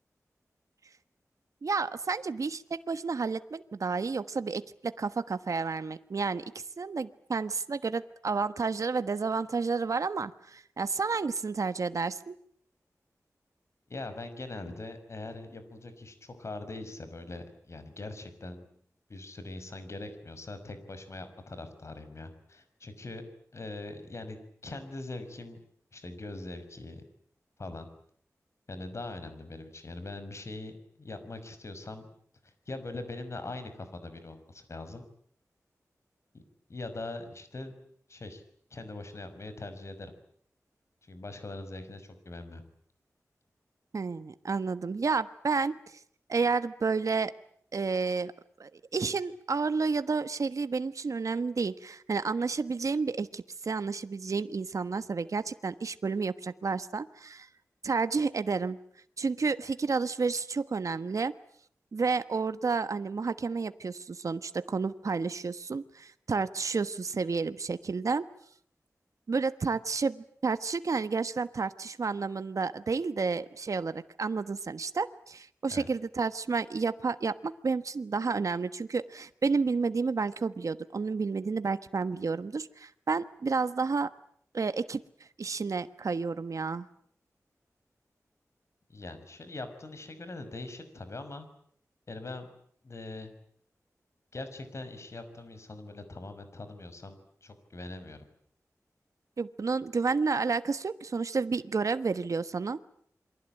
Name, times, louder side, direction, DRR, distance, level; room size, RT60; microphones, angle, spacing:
voice 1, 1.6-12.4 43.9-46.0 46.3-47.3 47.7-48.3 48.6-57.5 57.8-58.8 59.2-61.3 61.9-68.3 69.3-84.1 84.5-86.9 99.4-102.8, right 4 dB, 65° right, 12 dB, 1.3 m, -31 dB
voice 2, 13.9-18.6 19.1-23.2 23.5-24.4 24.6-25.6 25.9-27.0 27.6-27.9 28.7-30.7 31.0-32.1 32.4-35.1 36.3-36.4 36.7-37.7 38.1-38.4 38.7-40.1 41.1-42.6 75.7-75.9 88.9-91.5 92.1-92.5 92.8-93.3 94.3-98.2, left 2 dB, 50° left, 10 dB, 5.7 m, -42 dB
28.0 x 23.5 x 9.1 m, 0.64 s
wide cardioid pair, 105°, 6 cm